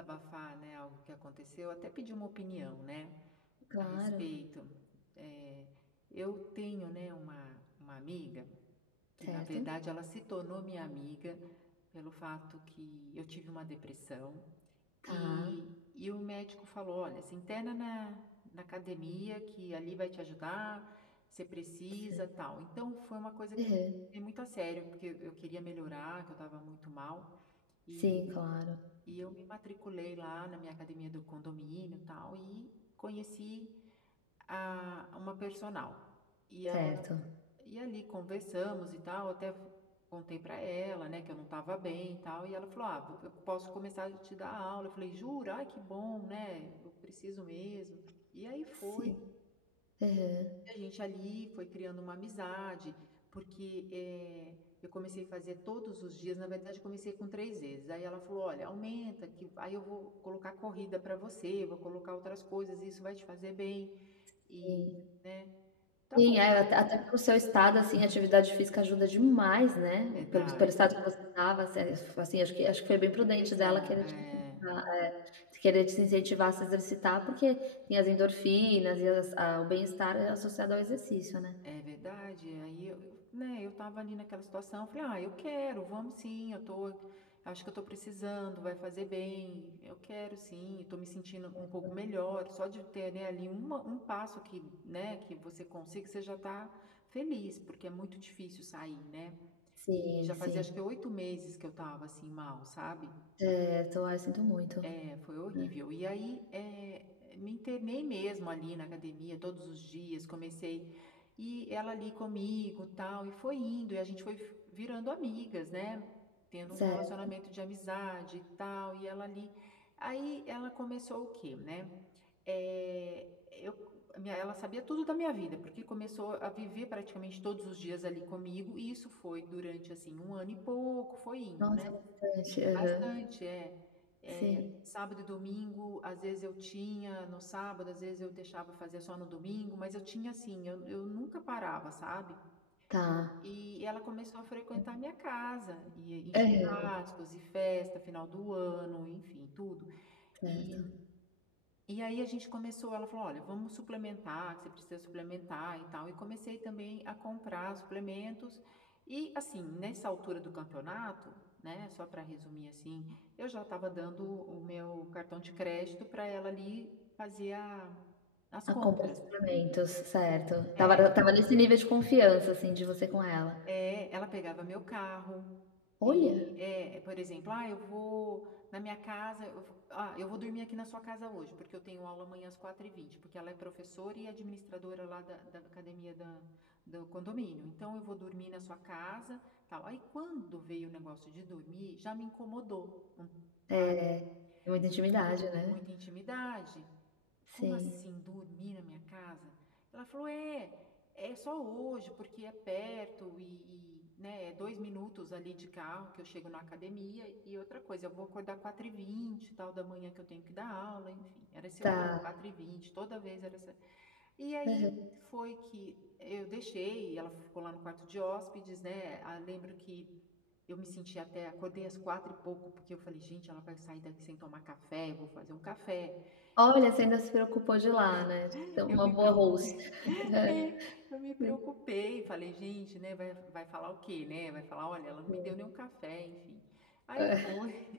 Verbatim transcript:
Abafar, né, algo que aconteceu, até pedir uma opinião, né, a Claro. respeito. Eh, eu tenho, né, uma uma amiga, que na Certo. verdade ela se tornou minha amiga, pelo fato que eu tive uma depressão, Tá. e e o médico falou: "Olha, se interna na na academia que ali vai te ajudar, você precisa, Cer tal". Então foi uma coisa que eu Aham. levei muito a sério, porque eu queria melhorar, que eu estava muito mal, Sim, e claro. e eu me matriculei lá na minha academia do condomínio, tal, e conheci a uma personal. E ela Certo. e ali conversamos e tal, até f contei pra ela, né, que eu não estava bem e tal, e ela falou: "Ah, eu posso começar a te dar aula". Eu falei: "Jura? Ai que bom, né, eu preciso mesmo". E aí foi Sim. Aham. e a gente ali foi criando uma amizade, porque, eh, eu comecei a fazer todos os dias, na verdade eu comecei com três vezes, aí ela falou: "Olha, aumenta que aí eu vou colocar corrida pra você, vou colocar outras coisas, isso vai te fazer bem". E, Sim. né, tá Sim, bom. é, até até pelo seu estado, assim, a atividade física ajuda demais, né, pelo pelo Verdade. estado que você estava, assim assim, acho que acho que foi bem prudente dela Depressão, querer te é. incentivar é, querer te incentivar a se exercitar, porque tem as endorfinas e as a o bem-estar é associado ao exercício, né. É verdade, aí eu eu, né, eu estava ali naquela situação, falei: "Ah, eu quero, vamos sim, eu tô acho que eu tô precisando, vai fazer bem, eu quero sim, tô me sentindo um pouco melhor", só de ter, né, ali uma um passo que, né, que você consiga, você já tá feliz, porque é muito difícil sair, né. E Sim, já fazia acho que sim. oito meses que eu estava assim mal, sabe. Certo, ai sinto muito. É, foi É. horrível. E aí, eh, me internei mesmo ali na academia todos os dias, comecei e ela ali comigo, tal, e foi indo, e a gente foi f virando amigas, né, tendo um Certo. relacionamento de amizade e tal, e ela ali aí ela começou o quê, né, eh, eu a minha ela sabia tudo da minha vida, porque começou a viver praticamente todos os dias ali comigo, e isso foi durante, assim, um ano e pouco, foi indo, Nossa, né. bastante. Aham. Bastante, é. Eh, Sim. sábado e domingo, às vezes eu tinha no sábado, às vezes eu deixava fazer só no domingo, mas eu tinha assim, eu eu nunca parava, sabe. Tá. E ela começou a frequentar a minha casa, ia em Aham. churrascos e festa, final do ano, enfim, tudo. E Certo. e aí a gente começou ela falou: "Olha, vamos suplementar, que você precisa suplementar e tal", e comecei também a comprar suplementos. E, assim, nessa altura do campeonato, né, só pra resumir, assim, eu já estava dando o meu cartão de crédito pra ela ali fazer a as A compra de compras. suplementos, certo. Estava É. estava nesse nível de confiança, assim, de você com ela. É, ela pegava meu carro, e Olha! é, por exemplo: "Ah, eu vou na minha casa, eu v ah, eu vou dormir aqui na sua casa hoje, porque eu tenho aula amanhã às quatro e vinte", porque ela é professora e administradora lá da da academia da do condomínio. "Então eu vou dormir na sua casa", tal. Aí quando veio o negócio de dormir, já me incomodou, hum, sabe. É, é muita intimidade, né. Muita intimidade. "Como Sim. assim dormir na minha casa?". Ela falou: "É, é só hoje, porque é perto e e, né, é dois minutos ali de carro que eu chego na academia, e outra coisa, eu vou acordar quatro e vinte, tal, da manhã que eu tenho que dar aula", enfim, era esse horário, Tá. quatro e vinte, toda vez era essa e aí Aham. foi que eu deixei, ela ficou lá no quarto de hóspedes, né, ah, lembro que eu me senti até acordei às quatro e pouco, porque eu falei: "Gente, ela vai sair daqui sem tomar café, eu vou fazer um café". Olha, você ainda se preocupou de ir lá, né, de ser Eu uma me boa host. preocupei. É, eu me Sim. preocupei, falei: "Gente, né, vai vai falar o quê, né, vai falar: 'Olha, ela não me deu nem um café'", enfim. Aí foi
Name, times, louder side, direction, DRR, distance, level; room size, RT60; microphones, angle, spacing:
voice 1, 0.0-3.1 3.8-5.7 6.1-8.6 9.2-11.4 11.9-14.4 15.1-18.2 18.5-23.8 24.1-27.2 27.9-28.3 29.1-32.7 33.0-33.7 34.5-35.9 36.5-37.1 37.6-39.6 40.1-48.0 48.3-49.1 50.7-52.9 53.3-54.6 54.9-59.1 59.4-63.9 64.5-64.9 65.2-65.5 66.1-66.4 70.1-70.7 73.4-74.6 81.6-99.4 99.9-103.2 104.8-116.1 116.5-121.9 122.5-123.2 123.5-131.9 132.6-133.7 134.2-142.4 143.4-151.0 151.9-166.9 167.2-168.1 168.5-169.1 170.8-171.1 173.6-175.5 176.0-186.4 186.9-189.4 189.7-192.9 193.2-193.3 193.7-194.1 194.9-195.0 195.6-196.9 197.5-199.5 199.9-200.7 201.1-214.9 215.3-215.9 216.2-220.1 220.7-222.6 222.9-226.6 228.1-228.2 228.5-237.8, left 1 dB, ahead, 0 dB, 3.0 m, -44 dB
voice 2, 3.7-4.3 9.3-9.6 15.0-15.5 22.1-22.2 23.6-23.9 28.0-28.8 36.7-37.2 49.0-49.2 50.0-50.5 64.6-64.9 66.1-74.0 74.3-81.5 91.6-91.7 99.9-100.6 103.4-104.9 105.5-105.7 116.8-117.1 131.6-133.1 134.4-134.7 142.9-143.3 144.7-144.8 146.3-146.9 150.4-150.7 168.7-173.6 176.0-176.4 193.7-194.2 194.7-195.8 197.5-197.9 211.8-212.2 214.7-214.9 226.6-228.5 228.8-230.9 231.4-231.6 235.3-235.5 237.2-237.5, left 5 dB, 45° left, 6 dB, 1.1 m, -30 dB
26.0 x 25.0 x 6.2 m, 1.2 s
omnidirectional pair, 2.1 m